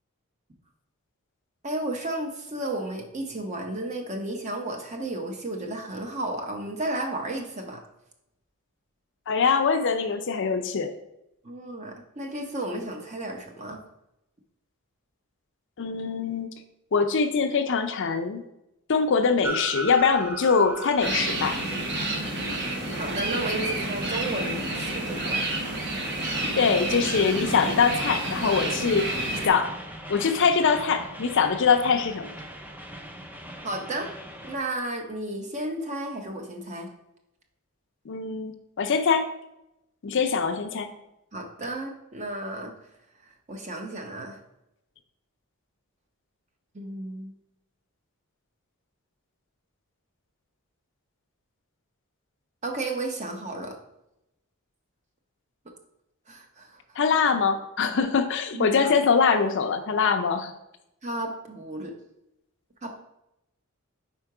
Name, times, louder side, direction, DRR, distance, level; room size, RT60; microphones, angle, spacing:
voice 1, 1.6-7.8 11.4-13.8 23.0-25.4 33.6-34.1 34.4-36.9 41.3-42.7 43.5-44.4 46.7-47.3 52.6-53.7 56.3-56.7 58.5-58.9 61.0-61.9 62.8-63.0, right 2 dB, 30° right, 3 dB, 0.8 m, -33 dB
voice 2, 9.3-10.9 15.8-16.5 16.9-18.4 18.9-21.6 26.6-29.1 29.4-29.7 30.1-32.3 38.1-39.3 40.0-40.9 57.0-60.5, left 5 dB, 55° left, 7 dB, 0.5 m, -23 dB
Train, 19.4-34.6, right 1 dB, 10° right, 0.4 m, -39 dB
sound 1, 21.0-29.5, right 1 dB, 50° right, 1.1 m, -30 dB
4.5 x 4.4 x 4.8 m, 0.85 s
head